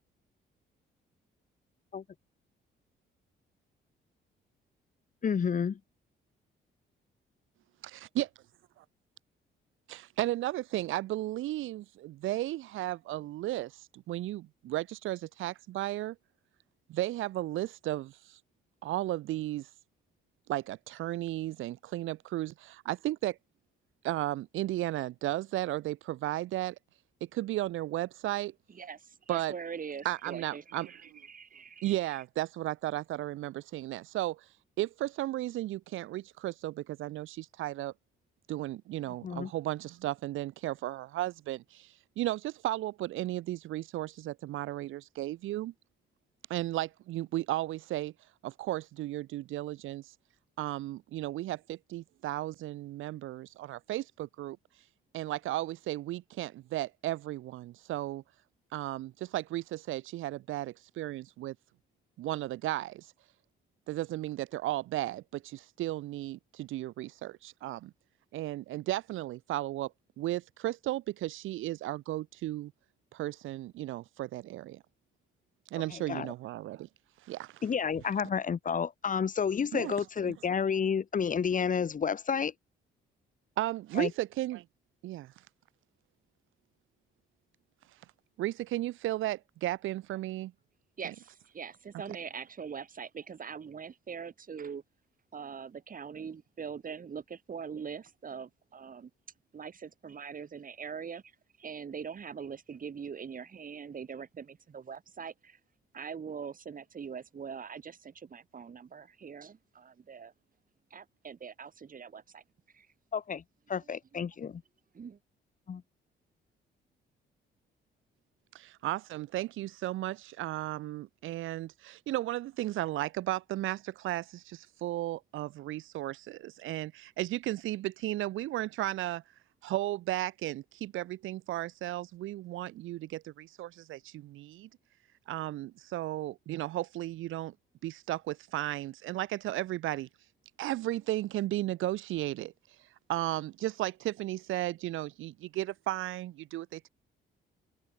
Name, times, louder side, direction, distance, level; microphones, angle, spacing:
voice 1, 5.2-5.8 39.2-39.5 75.9-76.3 77.6-82.5 84.0-84.1 113.1-113.4 113.7-114.6 115.7-115.8, left 6 dB, 40° left, 1.5 m, -30 dB
voice 2, 7.8-8.3 9.9-16.2 16.9-18.4 18.8-19.7 20.5-23.4 24.0-26.8 27.2-28.5 29.3-29.5 30.0-31.2 31.8-34.5 34.8-37.9 38.5-45.7 46.5-48.1 48.4-50.1 50.6-54.6 55.1-58.2 58.7-61.5 62.2-63.1 63.9-67.9 68.3-72.7 73.1-74.8 75.7-76.9 77.2-77.6 79.7-79.9 80.2-80.3 83.6-84.6 85.0-85.3 88.4-90.5 91.0-91.1 118.5-129.2 129.6-134.7 135.3-137.5 137.8-140.1 140.6-142.5 143.1-146.9, right 15 dB, 85° right, 1.1 m, -34 dB
voice 3, 28.7-31.9 91.0-94.8 95.3-99.1 99.5-101.2 101.6-105.6 105.9-110.3 110.9-112.4 112.7-112.9 114.9-115.2, right 6 dB, 45° right, 3.7 m, -42 dB
cardioid pair, 90°, 20 cm